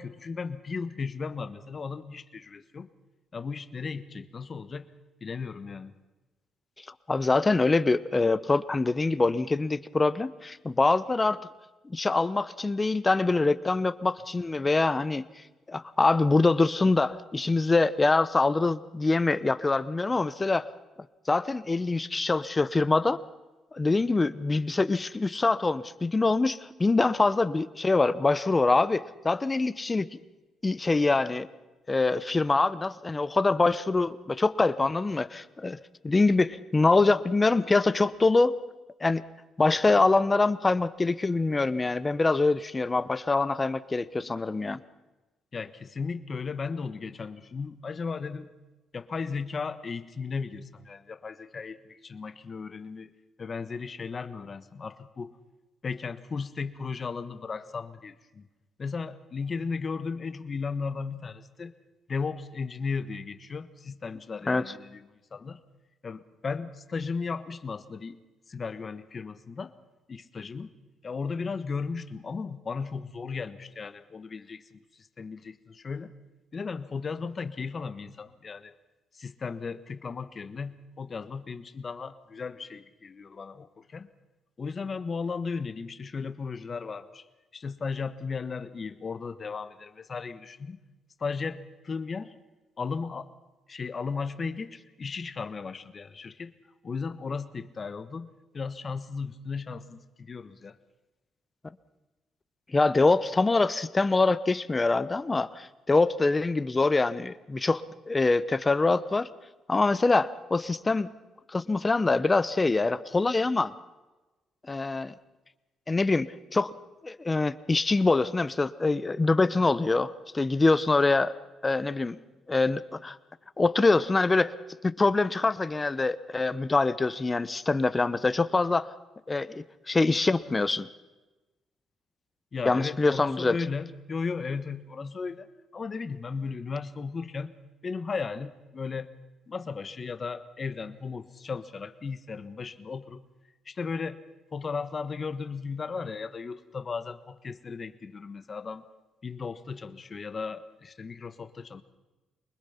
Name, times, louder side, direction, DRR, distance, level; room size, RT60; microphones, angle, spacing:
voice 1, 0.0-2.9 3.3-4.9 5.2-5.9 45.5-48.5 48.9-53.1 53.4-55.3 55.8-58.5 58.8-61.7 62.1-65.6 66.0-68.2 68.5-69.7 70.1-70.7 71.0-76.1 76.5-78.7 79.1-84.1 84.6-87.3 87.5-90.8 91.2-92.3 92.8-93.3 93.7-96.5 96.8-100.8 132.5-137.5 137.8-139.1 139.5-143.2 143.6-144.2 144.5-148.8 149.2-151.8, left 5 dB, 40° left, 11 dB, 1.3 m, -35 dB
voice 2, 7.1-11.4 11.8-15.2 15.7-20.7 21.3-23.2 23.7-30.1 30.6-31.5 31.9-35.8 36.0-38.6 39.0-39.2 39.6-44.8 64.5-64.6 102.7-109.3 109.7-111.1 111.5-113.7 114.7-115.1 115.9-116.7 117.0-121.3 121.6-122.2 122.5-123.2 123.6-124.5 124.8-128.9 129.3-130.9 132.6-133.6, left 3 dB, 25° left, 15 dB, 0.9 m, -24 dB
24.0 x 21.0 x 5.8 m, 1.1 s
cardioid pair, 90°, 0 cm